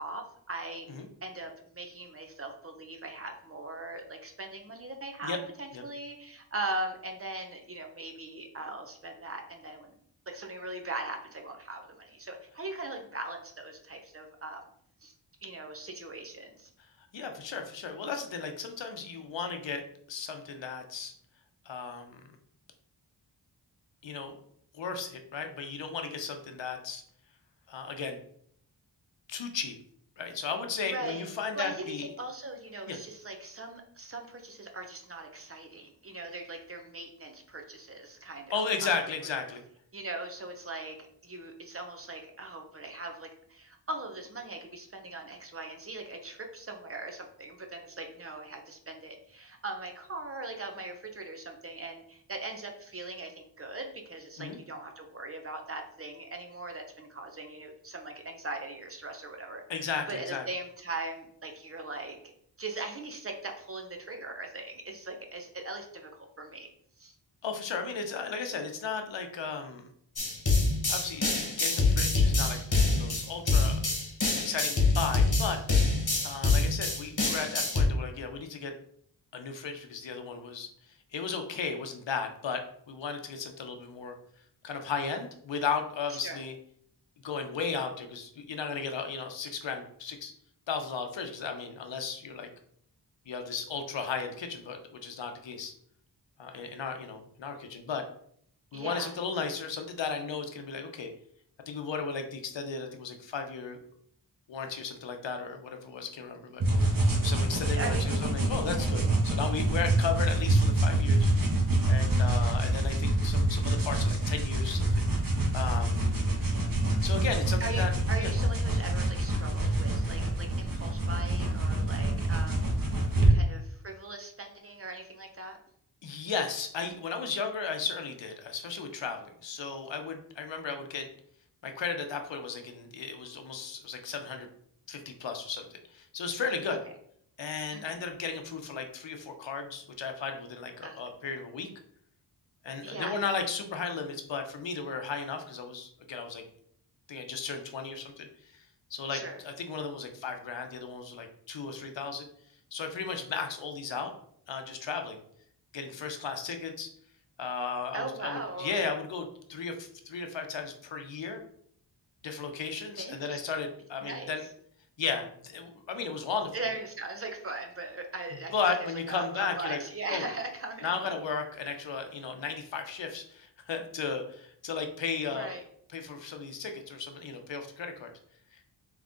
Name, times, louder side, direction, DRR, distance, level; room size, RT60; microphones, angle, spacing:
voice 1, 0.0-0.9 1.2-10.0 10.3-14.6 15.0-15.1 15.4-16.7 30.8-31.3 31.5-39.0 39.9-59.6 60.1-62.2 62.6-66.1 66.4-66.7 67.0-67.1 86.1-86.4 98.7-99.1 107.7-108.1 117.6-122.8 123.3-125.6 137.7-137.9 140.8-141.0 142.8-143.2 149.1-149.4 157.9-158.8 163.0-163.4 164.0-164.5 166.5-168.8 169.1-170.9 175.3-175.6, right 2 dB, 30° right, 4 dB, 0.8 m, -39 dB
voice 2, 17.1-19.8 20.1-21.1 21.7-22.2 24.0-24.4 24.7-27.0 27.7-28.2 29.3-29.8 30.2-32.1 32.9-33.0 38.5-39.6 54.4-54.6 59.7-60.5 67.4-69.9 70.9-72.6 72.9-73.8 74.4-75.6 76.2-78.7 79.3-80.7 81.1-84.2 84.6-86.5 87.2-90.3 90.7-92.5 93.3-95.7 96.4-98.0 98.7-101.1 101.7-103.8 104.5-111.3 111.9-115.0 115.5-116.1 117.0-117.9 118.2-118.3 123.2-123.5 126.0-131.1 131.6-134.5 134.9-136.8 137.4-141.7 142.6-146.4 147.1-148.7 148.9-152.3 152.7-154.1 154.5-155.2 155.7-156.9 157.4-161.4 162.2-164.4 165.0-166.5 168.5-169.8 170.1-170.3 170.8-175.5 175.9-178.1 178.5-178.6, left 5 dB, 85° left, 5 dB, 0.7 m, -35 dB
sound 1, 70.2-77.8, left 3 dB, 45° left, 1.3 m, -26 dB
sound 2, 106.6-123.3, right 1 dB, 50° right, 1.2 m, -26 dB
3.7 x 3.1 x 3.6 m, 0.65 s
wide cardioid pair, 70°, 43 cm